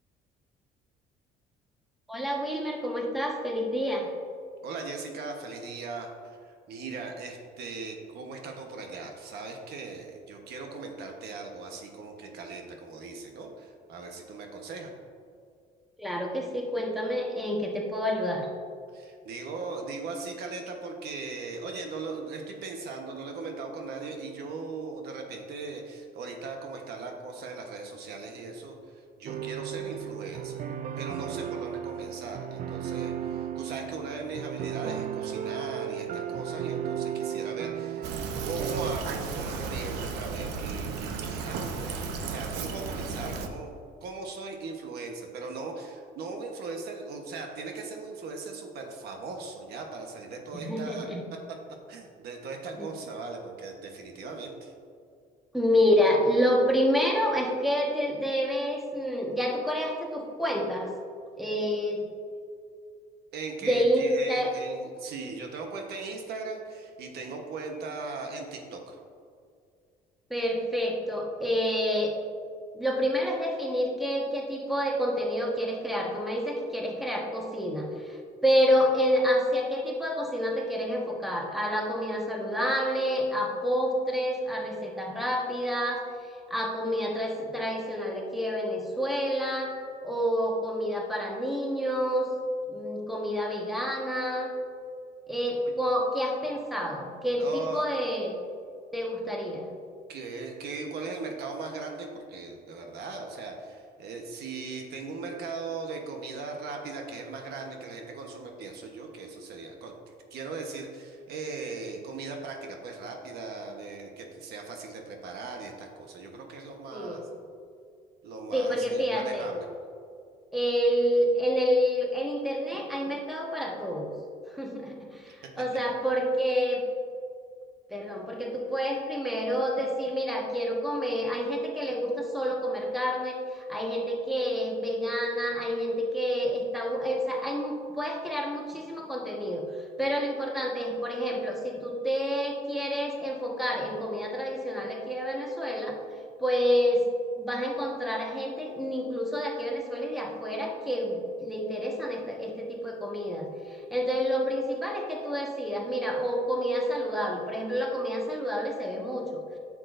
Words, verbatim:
Hola Wilmer, ¿cómo estás? Feliz día. Hola Jessica, feliz día. Mira, este, ¿cómo está todo por allá? Sabes que yo quiero comentarte algo así como que caleta, como dice, ¿no? A ver si tú me aconsejas. Claro que sí, cuéntame en qué te puedo ayudar. Digo, digo así caleta porque, oye, no lo estoy pensando, no lo he comentado con nadie y yo de repente, ahorita como está la cosa de las redes sociales y eso, yo quiero ser influencer, pero no sé por dónde comenzar. Entonces, tú sabes que una de mis habilidades es cocinar y estas cosas y entonces quisiera ver cómo hago, cómo aprendo otra vez, qué, qué, qué hago. O sea, ¿cómo puedo comenzar? ¿Cómo, cómo soy influencer? Pero no. No un influencer, o sea, tiene que ser un influencer súper famoso ya para salir de toda esta, de toda esta cosa, ¿vale? Porque definitivamente. Mira, lo primero es que te debes, mm, ya tú creaste tus cuentas eh, En de que, ti- Insta. en, en, sí, yo tengo cuenta en Instagram y tengo cuenta en TikTok. Perfecto. Eh, lo primero es definir qué, qué tipo de contenido quieres crear. Tú me dices que quieres crear cocina, pero en- ¿hacia qué tipo de cocina te quieres enfocar? ¿A la comida saludable, a postres, a recetas rápidas, a comida tra- tradicional de aquí de Venezuela o comida para niños, mm, comida vegana? Eh, co- ¿qué has pensado? ¿Qué tipo Ah, de te gustaría? ¿qué, qué- cuál es el mercado más grande? Porque de verdad, o sea, eh, si tengo un mercado de comida rápida que es el más grande que la gente consume, pienso yo que eso sería, co- quiero decir, eh, comida práctica, pues rápida, de, que sea fácil de preparar y estas cosas. Yo creo que es lo más, Sí. lo Sí, más porque eh, fíjate, manejable. el, en el, en internet hay mercado para todos. O sea, porque, perdón, porque tú puedes primero decir, mira, quiero comer, hay gente que le gusta solo comer carne, hay gente que es vegana, hay gente que está, bu- o sea, hay, mu- puedes crear muchísimo contenido, pero lo importante es, por ejemplo, si tú te quieres enfocar en comida tradicional de aquí de Venezuela, pues vas a encontrar a gente, incluso de aquí de Venezuela y de afuera, que le interesan este, este tipo de comidas. Entonces, lo principal es que tú decidas, mira, o comida saludable. Por ejemplo, la comida saludable se ve mucho.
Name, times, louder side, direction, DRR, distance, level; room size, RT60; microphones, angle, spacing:
voice 1, 2.1-4.1 16.0-18.5 50.5-51.2 52.8-52.9 55.5-60.9 61.4-62.1 63.6-64.5 70.3-72.1 72.7-78.2 78.4-86.0 86.5-89.7 90.0-92.3 92.7-94.5 95.3-98.3 98.9-99.7 116.9-117.2 118.5-119.5 120.5-124.1 124.5-126.8 127.9-139.7 140.0-146.0 146.4-147.1 147.4-159.4, equal, ahead, -1 dB, 1.3 m, -28 dB
voice 2, 4.6-14.9 18.9-30.6 31.0-38.1 38.4-43.7 44.0-51.1 51.9-54.7 63.3-69.0 95.6-95.8 97.3-97.9 100.1-109.9 110.3-117.2 118.2-119.7, right 4 dB, 70° right, 2 dB, 1.1 m, -39 dB
sound 1, 29.3-39.0, right 9 dB, 50° right, 0.4 m, -34 dB
Fill (with liquid), 38.0-43.5, right 4 dB, 90° right, 0.7 m, -34 dB
9.9 x 7.3 x 2.6 m, 2.2 s
cardioid pair, 110°, 17 cm